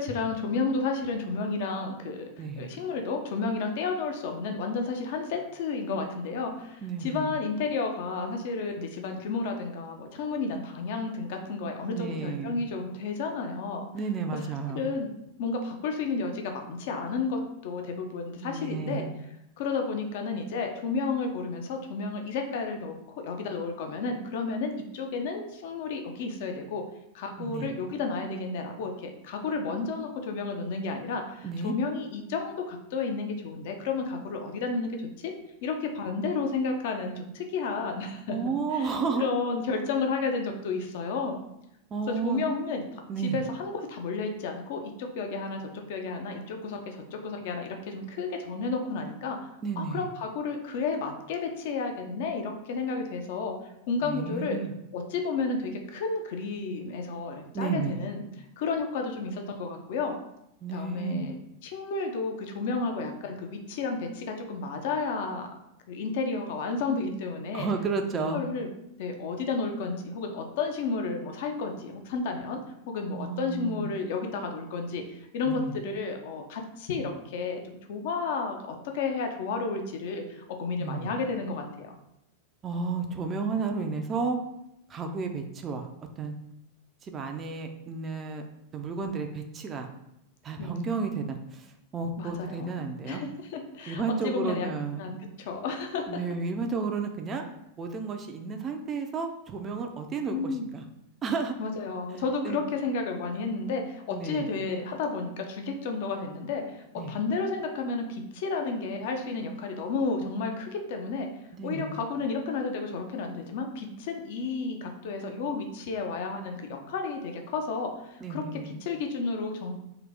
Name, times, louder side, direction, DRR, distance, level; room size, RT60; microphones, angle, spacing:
voice 1, 0.0-13.9 14.7-15.1 15.4-19.0 19.6-26.8 27.1-35.3 35.6-38.4 38.7-41.4 42.2-49.5 49.8-53.5 53.9-54.6 54.9-58.2 58.6-60.1 60.7-61.4 61.6-65.5 65.9-67.7 68.2-68.7 69.0-72.6 72.9-81.9 90.6-90.8 92.2-92.8 93.1-94.7 95.0-96.0 100.3-100.7 101.6-111.3 111.6-119.7, left 4 dB, 50° left, 4 dB, 0.5 m, -32 dB
voice 2, 2.4-2.7 6.8-7.2 11.9-12.6 13.9-14.9 18.4-19.1 27.4-27.7 31.4-31.7 38.3-39.3 41.9-42.4 43.1-43.4 49.6-50.0 54.0-54.7 57.5-58.0 60.6-61.3 67.5-68.5 73.1-73.9 75.5-75.7 80.8-81.1 82.6-84.4 84.9-86.3 87.0-88.4 88.7-89.9 90.4-93.2 93.9-95.0 96.1-97.4 97.8-100.8 101.2-101.6 102.4-102.6 104.1-104.6 107.0-107.1 111.5-112.0 118.2-118.7, right 4 dB, 25° right, 4 dB, 0.4 m, -32 dB
3.8 x 2.6 x 3.4 m, 0.82 s
figure-of-eight pair, 90°, 0 cm